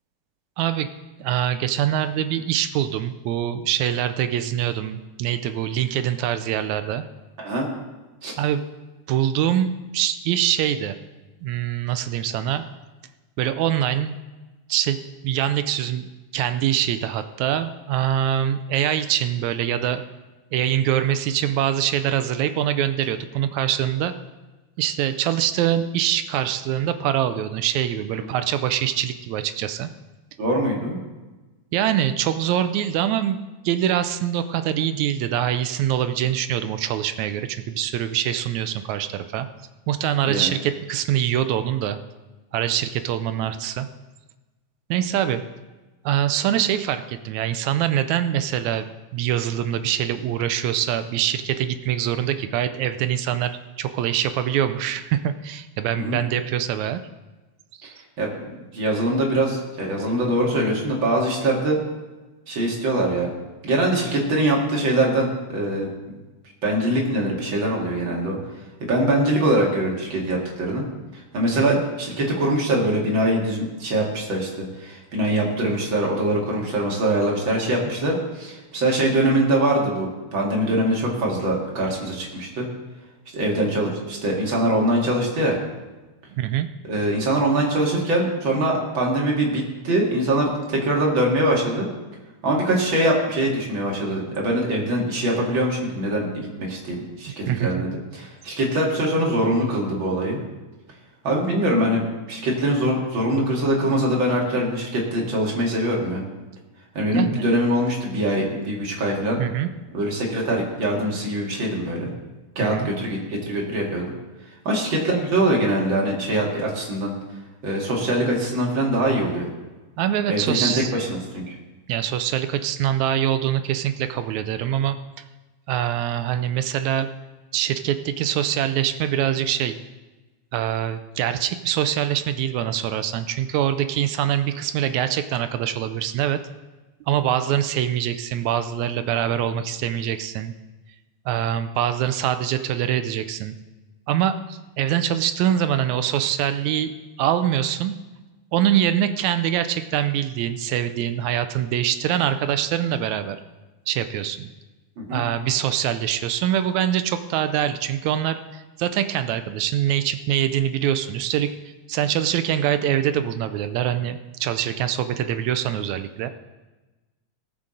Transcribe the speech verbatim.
Abi aa, geçenlerde bir iş buldum. Bu şeylerde geziniyordum. Neydi bu? LinkedIn tarzı yerlerde. Aha. Abi bulduğum ş- iş şeydi. Hmm, nasıl diyeyim sana? Böyle online şey, Yandex'in kendi işiydi hatta. Aa, A I için böyle ya da A I'ın görmesi için bazı şeyler hazırlayıp ona gönderiyorduk. Bunun karşılığında işte çalıştığın iş karşılığında para alıyordun. Şey gibi böyle parça başı işçilik gibi açıkçası. Zor muydu? Yani çok zor değildi ama gelir aslında o kadar iyi değildi. Daha iyisinin olabileceğini düşünüyordum o çalışmaya göre. Çünkü bir sürü bir şey sunuyorsun karşı tarafa. Muhtemelen aracı Yani. şirket bir kısmını yiyordu onun da. Aracı şirketi olmanın artısı. Neyse abi. Aa, Sonra şey fark ettim ya insanlar neden mesela bir yazılımla bir şeyle uğraşıyorsa bir şirkete gitmek zorunda ki gayet evden insanlar çok kolay iş yapabiliyormuş. Ya Hı ben hı. ben de yapıyorsa eğer. Ya yazılımda biraz ya yazılımda doğru söylüyorsun da bazı işlerde şey istiyorlar ya. Genelde şirketlerin yaptığı şeylerden e, bencillik mi denir bir şeyler oluyor genelde o. E, ben bencillik olarak görüyorum şirket yaptıklarını. Ya Hı hı. mesela şirketi kurmuşlar böyle binayı düz, şey yapmışlar işte. Binayı yaptırmışlar, odaları kurmuşlar, masalar ayarlamışlar, her şey yapmışlar. Mesela şey döneminde vardı bu. Pandemi döneminde çok fazla karşımıza çıkmıştı. İşte evden çalış, işte insanlar online çalıştı ya. Hı hı. Ee, insanlar online çalışırken sonra pandemi bir bitti. İnsanlar tekrardan dönmeye başladı. Ama birkaç şey yap, şey düşünmeye başladı. E ben de evden işi yapabiliyormuşum ki neden gitmek isteyeyim Hı şirkete hı. falan dedi. Şirketler bir süre sonra zorunlu kıldı bu olayı. Abi bilmiyorum hani şirketlerin zor, zorunlu kılsa da kılmasa da ben artık bir şirkette çalışmayı seviyorum ya. Yani benim bir Yani. dönemim olmuştu bir ay, bir buçuk ay Hı falan. hı. Böyle sekreter yardımcısı gibi bir şeydim böyle. Hı hı. Kağıt götür getir götür yapıyordum. Ama şirketler güzel oluyor genelde hani şey açısından, e, sosyallik açısından falan daha iyi oluyor. Abi evet Evdeyken sos tek başınasın çünkü. yani sosyallik açısından daha iyi olduğunu kesinlikle kabul ederim ama eee, hani mesela şirketteki sosyalleşme birazcık şey eee, gerçek bir sosyalleşme değil bana sorarsan. Çünkü oradaki insanların bir kısmıyla gerçekten arkadaş olabilirsin evet. Ama bazılarını sevmeyeceksin, bazılarıyla beraber olmak istemeyeceksin. Eee, Bazılarını sadece tolere edeceksin. Ama evden çalıştığın zaman hani o sosyalliği almıyorsun. Onun yerine kendi gerçekten bildiğin, sevdiğin, hayatını değiştiren arkadaşlarınla beraber şey yapıyorsun. Hı hı. Eee, Bir sosyalleşiyorsun ve bu bence çok daha değerli. Çünkü onlar zaten kendi arkadaşın ne içip ne yediğini biliyorsun. Üstelik sen çalışırken gayet evde de bulunabilirler. Hani çalışırken sohbet edebiliyorsan özellikle.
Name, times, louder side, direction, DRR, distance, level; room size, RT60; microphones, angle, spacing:
voice 1, 0.6-0.9 1.2-7.0 8.4-8.6 9.1-11.0 11.4-12.7 13.4-14.2 14.7-15.0 15.2-20.0 20.5-24.1 24.8-29.9 31.7-33.4 33.7-39.5 39.9-42.0 42.5-43.9 44.9-45.4 46.1-48.9 49.1-57.0 57.8-57.9 86.4-86.7 97.5-97.9 107.1-107.4 109.4-109.7 112.6-112.9 120.0-120.9 121.9-125.0 125.7-127.1 127.5-129.8 130.5-136.4 137.1-140.5 141.3-143.5 144.1-146.9 147.2-147.9 148.5-153.4 153.9-154.5 155.1-161.5 161.9-166.3, right 11 dB, 80° right, 10 dB, 1.8 m, -24 dB
voice 2, 30.4-31.0 40.2-40.5 43.4-43.5 56.0-56.2 57.8-57.9 58.2-58.3 58.7-61.8 62.5-63.3 63.6-65.9 66.6-68.4 68.9-70.8 71.1-82.7 83.3-85.6 86.8-91.9 92.4-100.4 101.2-102.0 102.3-106.2 106.9-109.4 109.9-112.1 112.6-114.1 114.6-117.1 117.6-119.5 120.3-121.6 155.0-155.2, right 1 dB, 40° right, -2 dB, 2.5 m, -23 dB
18.0 x 7.5 x 3.8 m, 1.2 s
omnidirectional pair, 3.5 m